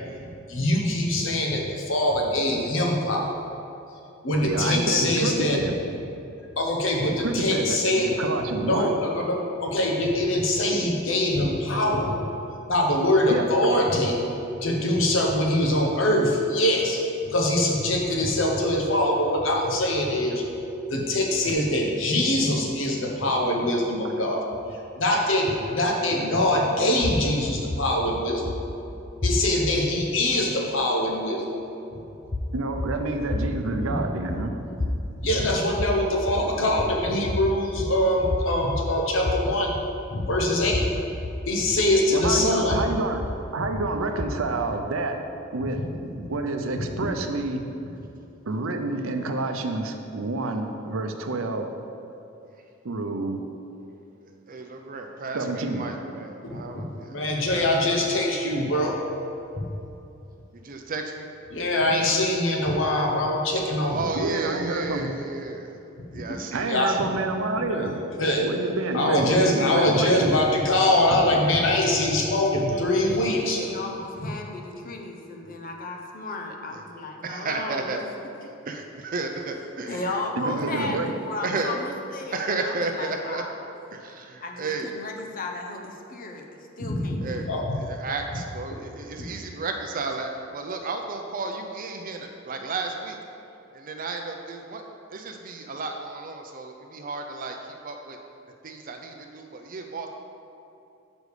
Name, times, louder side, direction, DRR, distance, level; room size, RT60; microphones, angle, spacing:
voice 1, 0.5-3.4 4.2-5.6 6.6-8.1 8.7-12.1 12.7-14.2 14.6-17.0 17.3-20.4 20.9-24.5 25.0-28.4 29.2-31.4 33.9-34.0 35.2-39.8 40.1-40.9 41.5-42.9 46.1-46.3 56.4-56.8 57.1-59.0 59.5-59.6 61.5-64.0 66.7-66.9 67.7-67.9 68.2-68.5 68.9-73.6 86.8-87.6, left 1 dB, 70° left, 0 dB, 1.0 m, -23 dB
voice 2, 4.4-5.7 7.2-7.8 8.0-8.9 13.2-13.5 31.5-31.6 32.5-34.5 42.1-43.2 43.5-45.2 45.5-45.8 46.3-47.6 48.5-51.7 52.8-53.4 55.3-55.9 64.2-65.1 66.5-68.0 68.3-70.4 80.4-81.1, right 2 dB, 85° right, 5 dB, 0.6 m, -28 dB
sound 1, 27.0-29.8 32.2-44.6, left 1 dB, 20° left, 0.4 m, -31 dB
voice 3, 54.2-58.2 60.5-61.3 63.5-63.6 63.9-65.7 66.1-67.1 70.1-70.2 76.7-76.8 77.2-78.0 78.7-81.1 81.4-81.8 82.3-83.4 83.9-84.9 87.2-93.2 93.7-94.8 95.1-98.2 98.6-100.1, right 3 dB, 45° right, 4 dB, 0.5 m, -33 dB
voice 4, 72.9-78.0 79.9-83.5 84.4-86.4 86.8-87.5, left 2 dB, 45° left, 2 dB, 0.7 m, -35 dB
6.7 x 5.1 x 4.9 m, 2.8 s
head